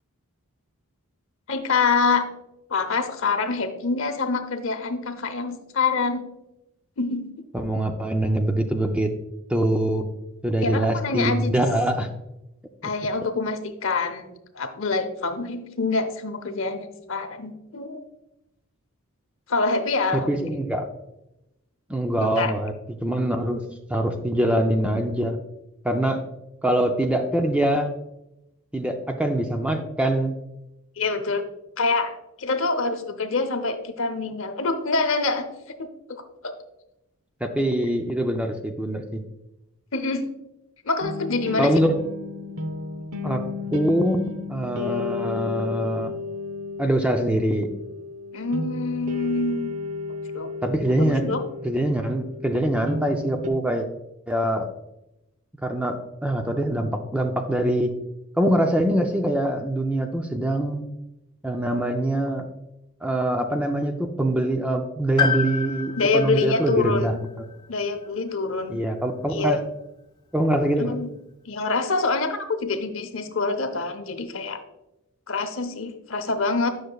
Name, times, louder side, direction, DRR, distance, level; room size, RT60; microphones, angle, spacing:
voice 1, 1.5-2.2 2.7-6.2 7.0-7.3 10.6-11.5 12.8-18.0 19.5-20.6 22.2-22.5 31.0-31.4 31.8-35.4 36.1-36.5 39.9-40.2 40.8-41.8 48.3-49.7 50.3-50.5 51.0-51.4 66.0-67.1 67.7-68.8 69.3-69.6 70.8-71.1 71.5-74.6 75.3-76.7, left 4 dB, 60° left, 7 dB, 0.8 m, -26 dB
voice 2, 7.5-9.1 9.5-10.1 10.4-12.1 20.1-20.9 21.9-22.7 23.0-25.4 25.8-26.2 26.6-27.9 28.7-30.3 37.4-39.2 41.6-42.0 43.2-43.4 43.7-46.1 46.8-47.7 50.6-51.3 51.6-53.9 54.3-54.7 55.6-57.9 58.4-60.8 61.4-62.5 63.0-67.1 68.7-69.6 70.3-71.0, right 1 dB, 5° right, 4 dB, 0.4 m, -24 dB
Guitar Amateuristic Moody, 41.0-53.5, left 3 dB, 90° right, 0.8 m, -33 dB
Piano, 65.2-69.1 69.3-69.4 70.6-70.7, left 6 dB, 20° left, 1.3 m, -30 dB
9.9 x 6.3 x 2.3 m, 0.91 s
head